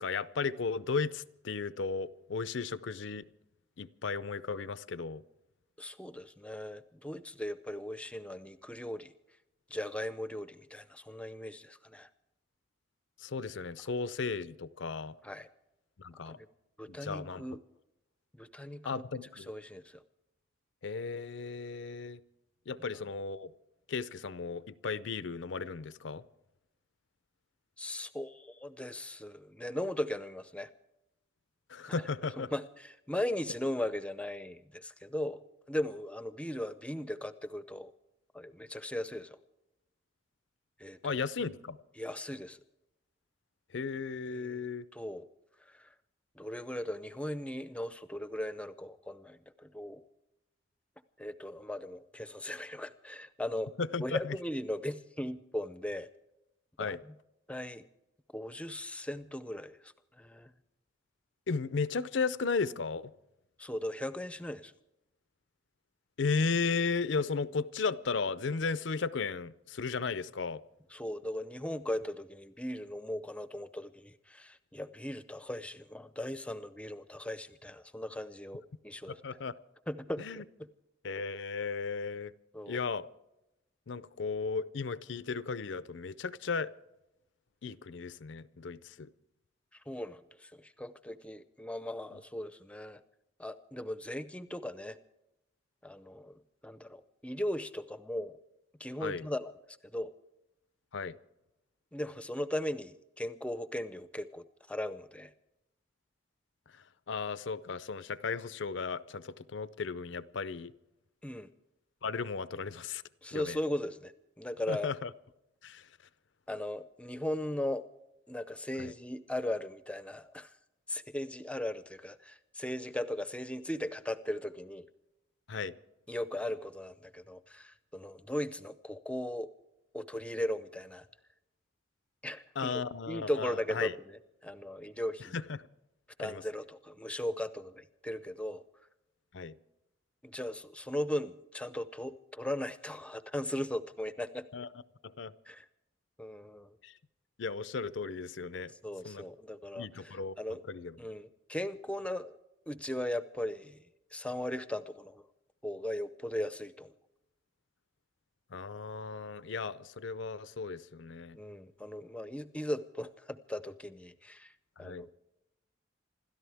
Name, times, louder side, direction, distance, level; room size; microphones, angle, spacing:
voice 1, 0.0-3.2 3.8-5.2 13.2-15.2 16.0-16.4 16.9-17.4 18.8-19.5 20.8-22.2 22.7-23.5 23.9-26.2 31.7-32.5 41.0-41.8 43.7-44.9 53.8-54.4 56.8-57.0 61.5-63.1 66.2-70.6 79.1-79.5 80.2-80.4 81.0-82.3 82.7-83.1 83.9-86.7 87.6-89.1 99.0-99.2 100.9-101.2 107.1-110.7 112.0-113.0 113.3-113.6 114.7-115.1 115.6-115.9 118.8-118.9 125.5-125.8 132.6-133.9 135.3-135.6 136.2-136.4 139.3-139.6 144.5-144.7 145.0-145.3 146.8-146.9 147.4-148.7 149.0-149.2 149.8-150.4 150.7-151.0 158.5-161.4 164.8-165.0, left 4 dB, 65° left, 0.5 m, -35 dB
voice 2, 5.8-9.1 9.7-12.1 15.2-15.5 16.3-16.5 16.8-17.6 18.3-19.0 19.4-20.0 22.9-23.0 27.8-30.7 31.9-32.1 32.4-37.9 38.3-39.4 40.8-41.0 41.9-42.6 44.3-44.7 44.9-45.3 45.6-45.9 46.4-50.0 51.2-53.7 54.0-56.1 56.8-57.1 57.5-57.9 58.3-60.5 63.6-64.7 70.9-79.4 79.9-80.7 82.5-82.8 89.7-93.0 93.4-95.0 95.8-98.4 98.8-100.1 101.9-105.3 111.2-111.5 113.2-114.9 116.5-117.8 118.3-120.6 120.9-124.9 126.1-129.5 129.9-131.1 132.2-135.4 136.2-138.6 140.2-144.5 145.5-145.7 146.2-146.7 148.7-150.6 151.0-152.4 152.7-153.8 154.1-155.3 155.6-156.9 161.3-164.5 164.8-165.1, left 1 dB, 5° left, 0.5 m, -38 dB
27.0 x 13.0 x 3.5 m
head